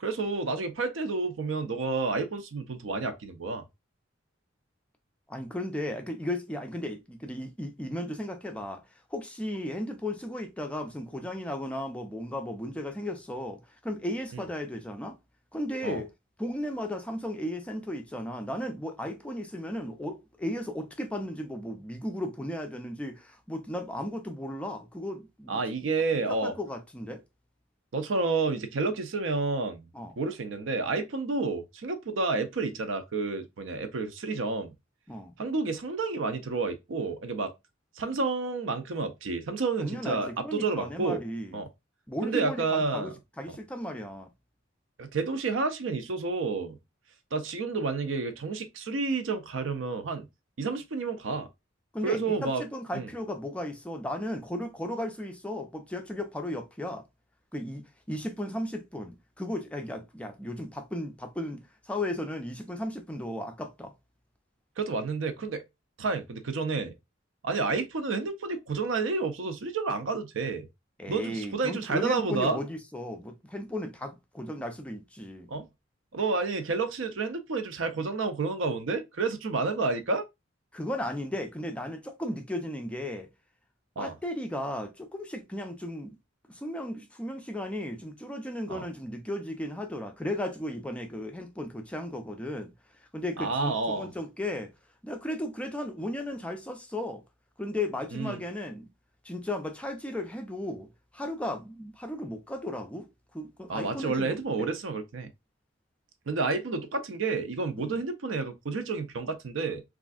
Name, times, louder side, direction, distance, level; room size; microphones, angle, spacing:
voice 1, 0.0-3.6 14.3-14.4 15.8-16.0 25.5-26.5 27.9-29.9 30.2-34.7 35.4-37.5 38.0-41.2 41.5-41.7 42.2-43.1 45.0-46.8 47.3-50.3 50.6-51.5 52.0-52.6 52.9-53.1 64.8-65.6 66.0-66.9 67.4-70.7 71.1-72.6 75.5-75.7 76.1-80.2 84.0-84.1 88.7-88.9 93.4-94.1 98.1-98.4 103.7-105.3 106.3-109.8, right 3 dB, 70° right, 0.5 m, -30 dB
voice 2, 5.3-8.8 9.1-15.2 15.5-16.1 16.4-25.6 26.1-27.2 29.9-30.2 35.1-35.3 39.8-41.6 42.1-44.3 51.9-57.1 57.5-63.9 71.0-75.5 80.7-83.3 84.0-86.1 86.5-92.7 93.0-94.7 95.0-97.2 97.6-98.9 99.2-104.7 107.8-108.0, left 1 dB, 5° left, 0.4 m, -35 dB
3.3 x 2.4 x 2.4 m
head